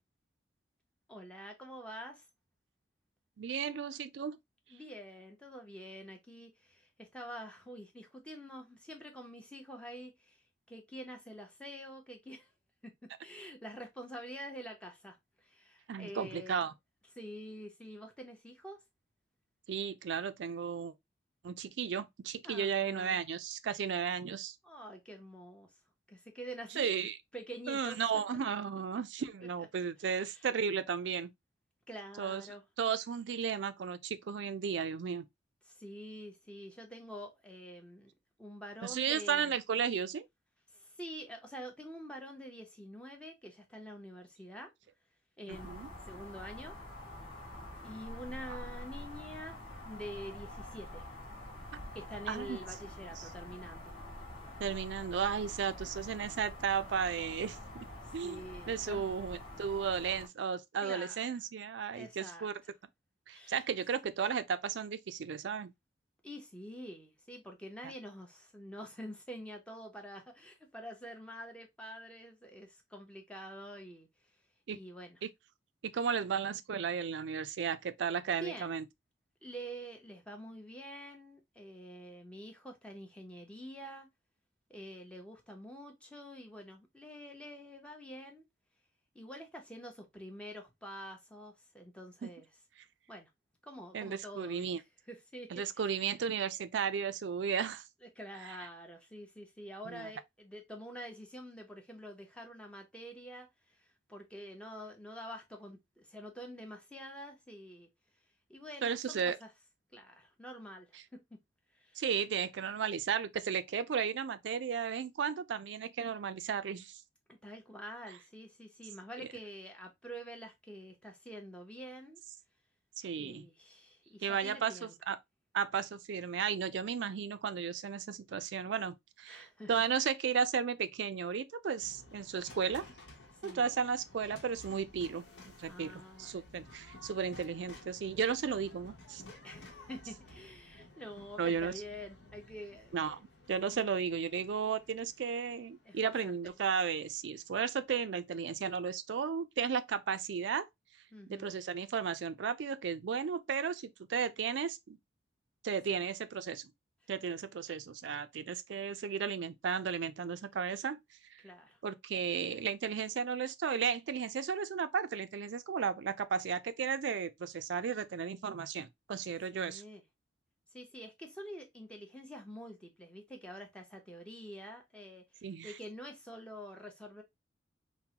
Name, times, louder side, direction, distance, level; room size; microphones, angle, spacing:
voice 1, 1.1-2.3 4.7-12.5 12.8-12.9 13.2-16.7 17.1-18.8 22.4-23.2 24.6-25.7 26.1-26.9 27.3-28.2 30.2-30.5 31.9-32.6 35.6-38.1 38.4-39.6 40.7-44.7 45.4-46.8 47.8-51.1 51.9-54.0 58.0-59.1 60.8-61.4 61.9-62.7 63.3-63.6 64.0-64.1 66.2-74.1 74.7-75.2 78.4-78.8 79.4-84.1 84.7-88.5 89.1-92.5 93.1-93.3 93.7-94.6 95.1-96.0 98.0-107.9 108.5-109.5 109.9-111.4 111.7-112.0 117.3-122.2 123.1-125.0 129.3-129.8 133.3-133.8 135.7-136.3 139.4-143.2 143.7-143.8 145.8-146.3 151.1-151.5 155.9-156.0 161.4-161.8 169.5-170.0 170.7-177.2, equal, 5° left, 0.8 m, -47 dB
voice 2, 3.4-4.4 15.9-16.7 19.7-20.9 21.4-24.5 26.8-27.1 27.7-31.3 32.2-32.4 32.8-35.3 38.8-40.3 45.5-45.9 48.5-48.6 52.3-52.6 54.6-57.9 58.1-62.5 63.3-65.7 74.7-74.8 75.8-78.8 92.2-92.3 93.9-94.8 95.5-97.8 98.5-98.6 99.9-100.1 108.8-109.4 112.0-117.0 123.0-123.5 124.2-125.2 125.5-132.9 133.4-135.2 135.6-139.2 141.4-141.7 142.9-143.2 143.5-150.7 151.3-155.0 155.6-156.7 157.1-161.0 161.3-161.4 161.8-169.8 175.4-175.7, right 7 dB, 85° right, 0.4 m, -34 dB
sound 1, 45.5-60.3, left 1 dB, 35° left, 1.1 m, -47 dB
sound 2, 131.8-148.0, left 2 dB, 75° left, 0.9 m, -55 dB
3.7 x 2.1 x 2.8 m
head